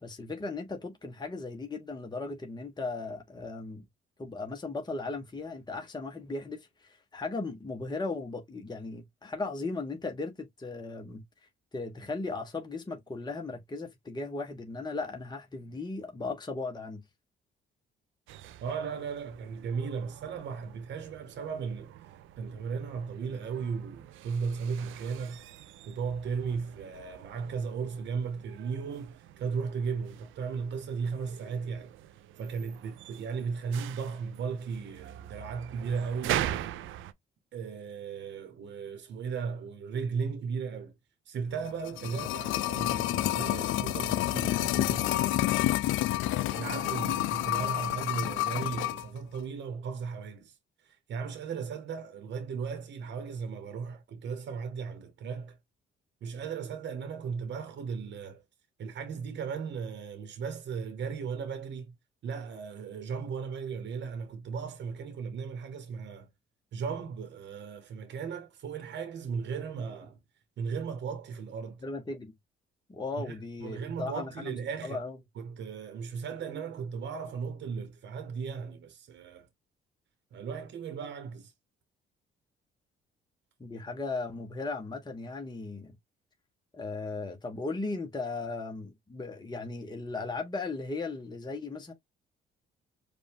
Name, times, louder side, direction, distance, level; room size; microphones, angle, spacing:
voice 1, 0.0-3.8 4.2-11.2 11.7-17.0 71.8-72.3 72.9-74.6 74.8-75.2 83.6-85.9 86.7-91.9, left 3 dB, 20° left, 1.3 m, -37 dB
sound 1, 18.3-37.1, right 12 dB, 85° right, 0.6 m, -42 dB
voice 2, 18.6-21.9 22.4-25.4 25.9-31.9 32.4-36.5 37.5-40.9 41.2-45.3 46.5-50.6 50.8-55.6 56.2-58.4 58.8-61.9 62.2-66.3 66.7-70.2 70.6-71.8 73.2-75.0 75.3-79.5 80.3-81.5, right 5 dB, 65° right, 1.1 m, -36 dB
sound 2, 41.6-49.1 49.3-49.4, left 15 dB, 85° left, 0.4 m, -29 dB
4.9 x 2.5 x 3.5 m
cardioid pair, 90°, 20 cm